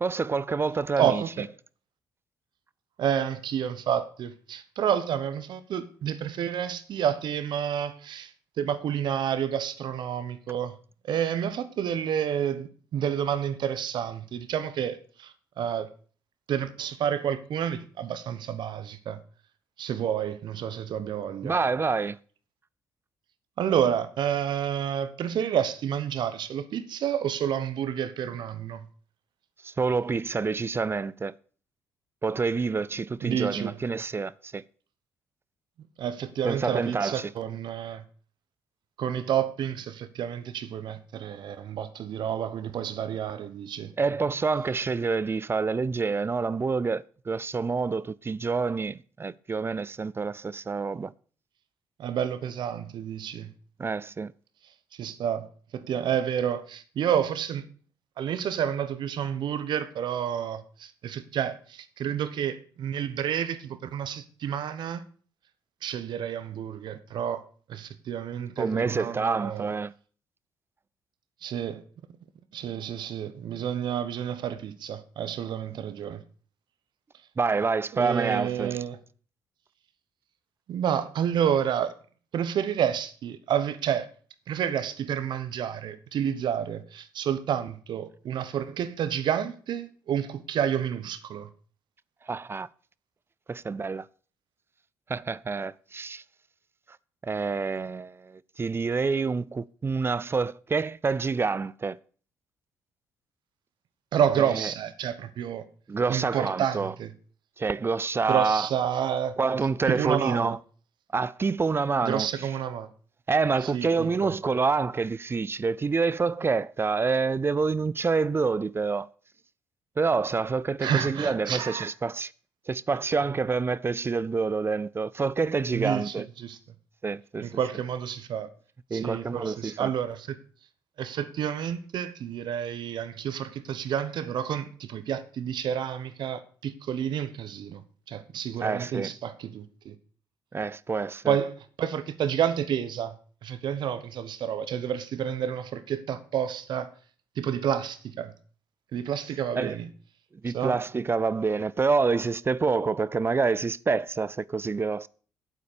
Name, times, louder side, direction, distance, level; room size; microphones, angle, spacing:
voice 1, 0.0-1.2 21.4-22.2 29.6-31.3 32.2-34.6 36.4-37.3 44.0-51.1 53.8-54.3 68.6-69.9 77.4-78.8 92.3-92.7 93.5-94.1 95.1-96.2 97.2-102.0 104.4-104.7 105.9-106.9 107.6-108.7 109.4-110.6 111.1-112.3 113.3-119.1 120.0-122.3 122.7-126.3 127.0-127.5 128.9-129.9 138.6-139.1 140.5-141.4 149.6-149.8 150.4-155.1, right 4 dB, 30° right, 0.4 m, -27 dB
voice 2, 1.0-1.5 3.0-10.8 11.0-15.9 16.5-19.2 19.8-21.6 23.6-28.9 33.2-33.8 36.0-38.0 39.0-43.9 52.0-53.5 54.9-57.6 58.2-65.1 65.8-67.4 67.7-69.7 71.4-71.8 72.5-76.2 77.9-79.0 80.7-81.9 82.3-84.1 84.5-91.5 104.1-105.7 106.1-107.1 108.3-109.4 109.9-110.6 112.0-112.9 113.6-114.3 120.8-121.9 125.7-126.6 127.4-128.5 128.9-130.4 131.0-140.0 141.3-146.9 147.4-148.3 148.9-149.9 150.5-150.8, right 9 dB, 65° right, 1.1 m, -29 dB
8.4 x 8.0 x 6.8 m
supercardioid pair, 60°, 8 cm